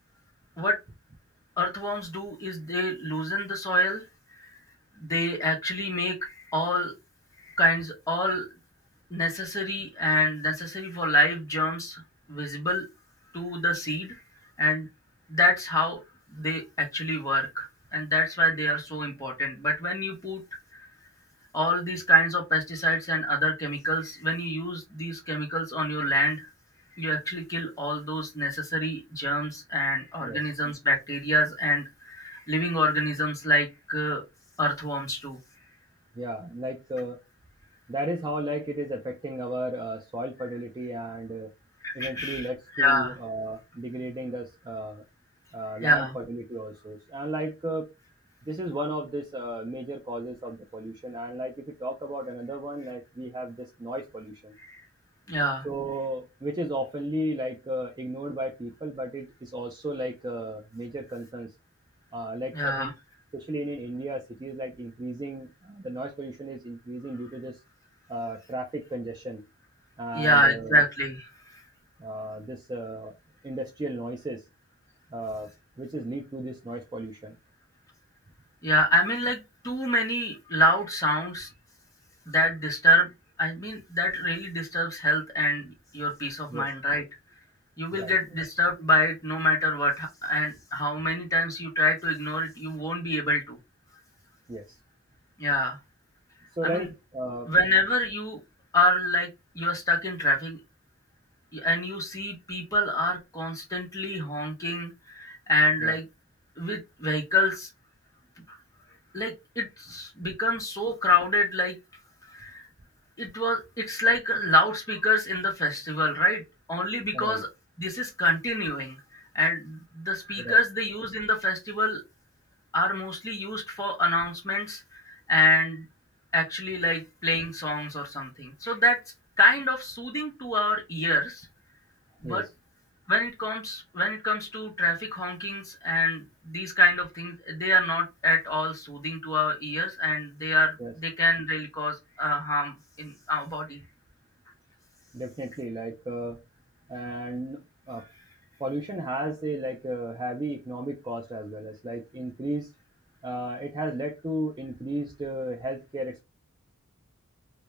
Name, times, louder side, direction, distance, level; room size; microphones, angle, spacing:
voice 1, 1.6-4.0 5.0-6.9 7.4-8.5 9.1-12.0 12.3-12.9 13.3-14.2 14.6-14.9 15.3-16.0 16.3-20.4 21.5-26.5 27.0-34.2 34.6-35.4 41.8-42.5 42.8-43.1 45.8-46.1 54.7-54.8 55.3-55.7 62.5-62.9 70.1-71.3 78.6-79.4 79.6-81.5 82.3-83.1 83.4-87.0 87.8-93.6 95.4-95.8 96.6-96.9 97.5-98.4 98.7-99.3 99.5-100.6 101.5-106.0 106.6-107.7 109.1-111.8 112.3-112.6 113.2-116.4 116.7-117.5 117.8-122.0 122.7-125.9 126.3-129.0 129.4-131.5 132.2-132.4 133.1-143.8, left 1 dB, 15° left, 0.7 m, -26 dB
voice 2, 36.1-37.2 37.9-41.5 41.9-45.0 45.5-47.9 48.4-54.6 55.6-61.5 62.1-62.9 63.3-67.6 68.1-69.4 70.0-70.8 72.0-73.1 73.4-74.4 75.1-75.5 75.8-77.4 86.5-86.7 87.9-88.1 94.5-94.8 96.6-97.5 105.8-106.0 117.1-117.4 120.4-120.6 132.2-132.4 140.8-140.9 145.1-146.4 146.9-147.6 147.9-148.1 148.6-152.7 153.2-156.2, right 1 dB, 20° right, 0.3 m, -34 dB
2.2 x 2.1 x 2.9 m
head